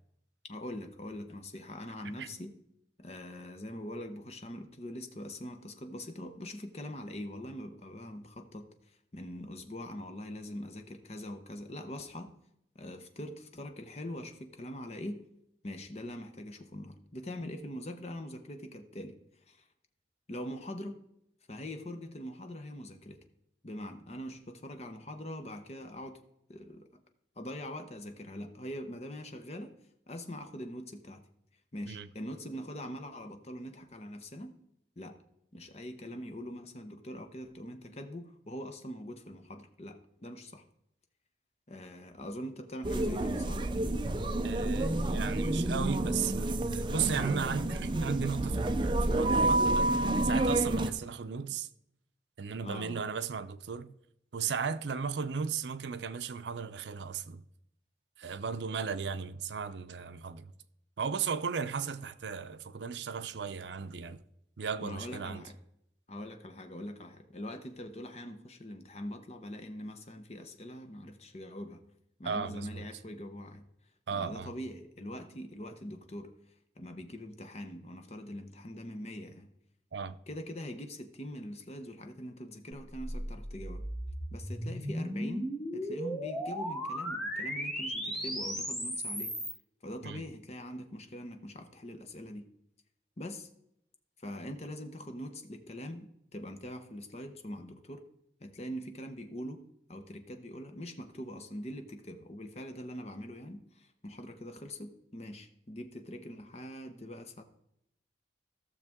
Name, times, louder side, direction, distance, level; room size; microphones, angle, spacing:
voice 1, 0.5-2.6 3.0-8.7 9.1-12.4 12.7-15.2 15.6-19.2 19.5-19.6 20.3-21.0 21.5-23.2 23.6-26.2 26.5-26.9 27.4-29.7 30.1-31.2 31.7-34.6 35.0-35.2 35.5-40.6 41.7-43.7 52.6-53.0 64.8-65.6 66.1-71.8 72.2-73.6 74.1-76.3 76.8-79.5 80.3-83.9 84.3-89.3 89.8-92.5 93.2-93.5 94.2-98.0 98.4-99.6 99.9-107.4, left 1 dB, 35° left, 0.9 m, -43 dB
sound 1, 42.8-50.9, right 2 dB, 25° right, 0.5 m, -29 dB
voice 2, 44.4-51.7 52.4-53.9 54.3-57.4 58.2-60.5 61.0-64.2 64.6-65.4 72.2-72.9 74.1-74.5 79.9-80.2 90.0-90.2, right 6 dB, 85° right, 0.5 m, -35 dB
sound 2, 82.8-89.6, equal, ahead, 1.0 m, -36 dB
15.0 x 6.6 x 3.6 m
head